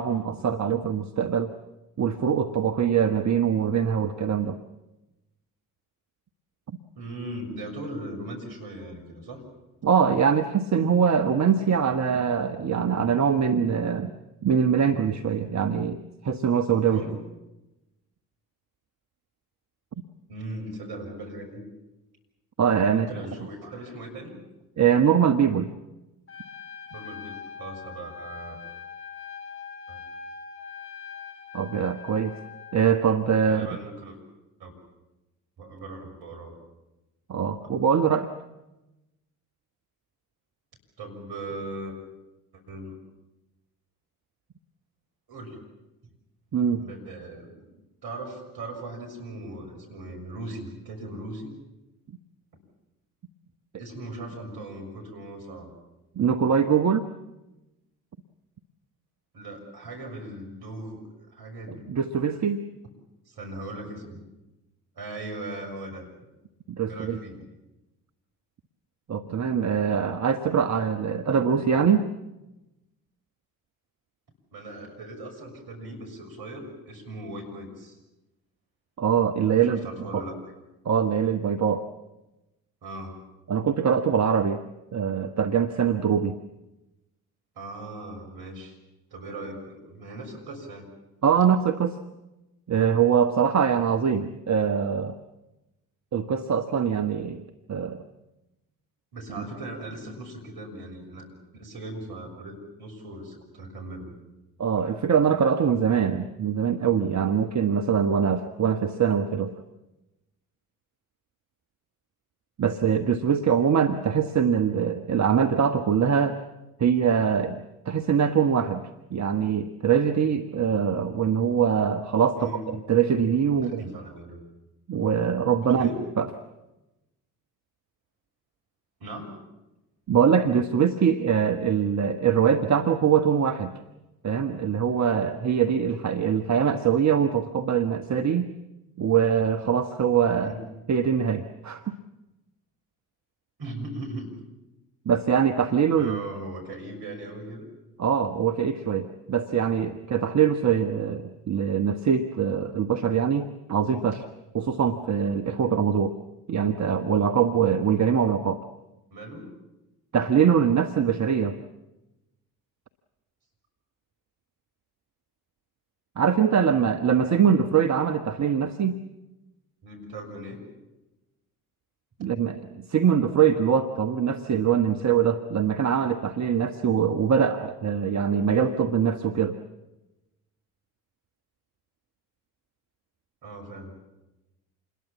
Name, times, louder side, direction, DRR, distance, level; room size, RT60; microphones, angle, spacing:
voice 1, 0.0-1.5 2.0-4.6 9.8-14.1 14.4-17.0 22.6-23.1 24.8-25.7 31.5-32.4 32.7-33.7 37.3-38.3 46.5-46.8 56.1-57.1 61.9-62.6 66.7-67.2 69.1-72.1 79.0-79.8 80.1-80.2 80.8-81.9 83.5-84.6 84.9-86.4 91.2-91.9 92.7-95.1 96.1-98.0 104.6-109.5 112.6-116.4 116.8-118.8 119.1-123.8 124.9-125.9 126.2-126.3 130.1-133.7 134.2-138.5 139.0-140.5 140.9-142.0 145.0-146.2 148.0-154.2 154.5-156.2 156.5-158.6 160.1-161.6 166.2-169.0 172.2-179.6, right 7 dB, 35° right, 7 dB, 1.3 m, -23 dB
voice 2, 6.9-9.4 16.9-17.2 20.3-21.6 22.9-24.3 26.9-28.6 29.9-30.0 33.4-34.2 34.6-34.7 35.6-36.5 41.0-42.0 42.5-42.9 45.3-45.6 46.8-47.8 48.0-51.5 53.8-55.7 59.3-61.9 62.3-62.5 63.3-64.2 64.9-66.1 66.9-67.4 74.5-78.0 79.7-80.4 82.8-83.2 87.5-88.8 89.1-90.9 99.1-101.3 101.5-104.1 122.3-122.7 123.5-124.4 125.6-126.0 129.0-129.3 140.4-140.5 143.6-144.3 146.0-147.7 159.1-159.5 169.8-170.6 183.4-183.9, right 2 dB, 55° right, 1 dB, 6.5 m, -38 dB
Trumpet, 26.3-33.0, left 7 dB, 30° left, 4.5 m, -42 dB
27.5 x 21.5 x 7.3 m, 0.98 s
figure-of-eight pair, 45°, 45 cm